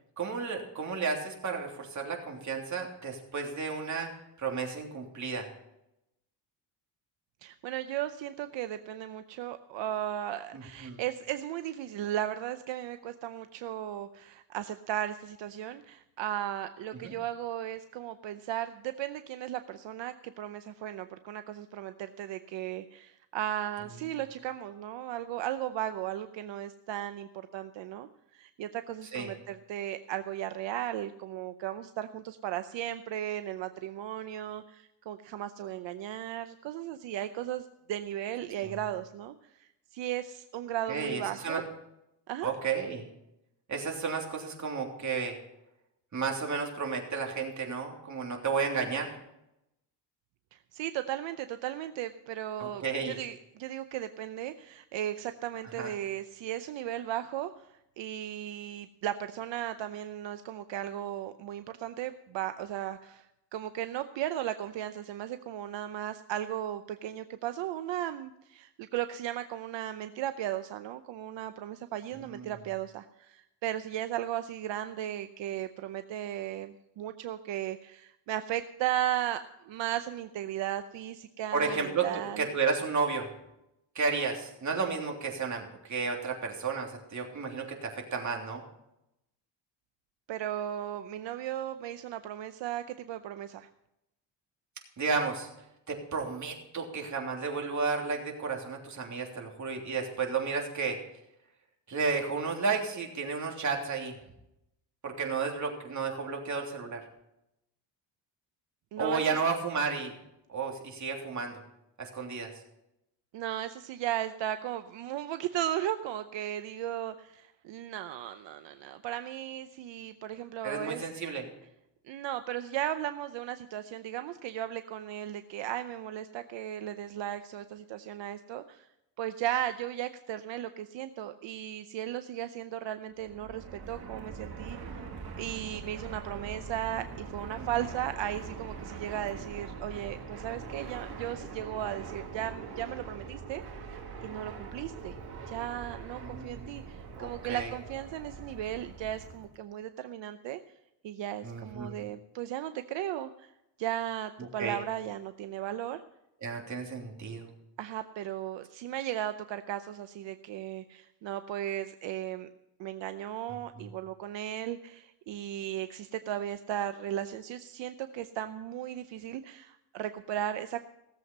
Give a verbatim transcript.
¿Cómo le cómo le haces para reforzar la confianza después de una promesa incumplida? Bueno, yo siento que depende mucho, ah, Ujú, es es muy difícil. La verdad es que a mí me cuesta mucho aceptar esta situación. Ah, lo que yo ujú, hago es como pensar, depende quién es la persona, qué promesa fue, ¿no? Porque una cosa es prometerte de que, ah, sí, lo mm, checamos, ¿no? Algo algo vago, algo que no es tan importante, ¿no? Y otra cosa es sí, prometerte algo ya real, como que vamos a estar juntos para siempre, en el matrimonio, como que jamás te voy a engañar, cosas así. Hay cosas de nivel y hay sí. grados, ¿no? Si es un grado muy Okey, esas son bajo, la ajá, okey. Esas son las cosas como que más o menos promete la gente, ¿no? Como no te voy a engañar. sí, totalmente, totalmente, pero yo Okey, di yo digo que depende, eh, exactamente ajá, de si es un nivel bajo y la persona también no es como que algo muy importante, va, o sea, como que no pierdo la confianza, se me hace como nada más algo pequeño que pasó, una, mm, lo que se llama como una mentira piadosa, ¿no? Como una promesa fallida, una mentira mm, piadosa. Pero si ya es algo así grande que promete mucho, que me afecta más en mi integridad por física, ejemplo, tú que mental. tuvieras un novio, ¿qué harías? No es lo mismo que sea una que otra persona, o sea, yo me imagino que te afecta más, ¿no? Pero mi novio me hizo una promesa, ¿qué tipo de promesa? Digamos, te prometo que jamás le vuelvo a dar like de corazón a tus amigas, te lo juro, y y después lo miras que le dejó unos likes y tiene unos chats ahí, porque no desbloque no dejó bloqueado el celular. No, O ya eso no va a sí, fumar y o y sigue fumando a escondidas. no, eso sí ya está como un poquito duro, como que digo, no, no, no, no. Para mí, si, por Eres ejemplo, muy es sensible. no, pero si ya hablamos de una situación, digamos que yo hablé con él de que, ay, me molesta que le des likes o esta situación a esto, pues ya, yo ya externé lo que siento y si él lo sigue haciendo, realmente no respetó cómo me sentí y me hizo una promesa y fue una falsa, ahí sí como que sí llega a decir, oye, pues sabes qué, ya, yo sí llego a decir, ya, ya me lo prometiste y no lo cumpliste, ya no confío en ti. Como que la Okey. confianza en ese nivel ya es como que muy determinante y ya es como Ujú. de, pues ya no te creo, ya tu Okey. palabra ya no tiene valor. Ya no tiene sentido. Ajá, pero sí me ha llegado a tocar casos así de que, no, pues em, me engañó y Ujú. volvió con él y existe todavía esta relación. Sí, siento que está muy difícil recuperar esa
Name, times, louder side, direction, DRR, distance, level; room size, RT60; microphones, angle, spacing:
voice 1, 0.2-4.1 4.4-5.5 10.5-11.0 17.0-17.1 29.1-29.3 38.6-38.7 40.9-41.6 42.4-43.1 43.7-45.3 46.1-49.2 52.6-53.2 55.8-55.9 72.2-72.5 81.5-83.3 83.9-88.6 95.0-95.5 95.9-101.0 101.9-104.2 105.0-107.0 109.0-110.1 110.5-111.5 112.0-112.5 120.6-121.5 137.5-137.7 146.2-147.7 151.4-152.0 154.6-154.8 156.4-157.5, right 5 dB, 40° right, 1 dB, 3.1 m, -32 dB
voice 2, 7.4-41.6 42.3-42.5 50.5-57.7 58.0-63.3 63.5-82.4 90.3-93.7 108.9-109.2 113.3-121.0 122.1-128.9 129.2-135.1 135.4-137.0 137.3-143.6 144.2-145.2 145.5-150.6 151.0-153.5 153.8-156.0 157.8-162.5 162.8-170.8, right 12 dB, 80° right, 9 dB, 0.8 m, -36 dB
Fixed-wing aircraft airplane, 133.1-149.5, right 5 dB, 60° right, 2.5 m, -43 dB
17.0 x 7.8 x 5.4 m, 0.84 s
cardioid pair, 115°, 44 cm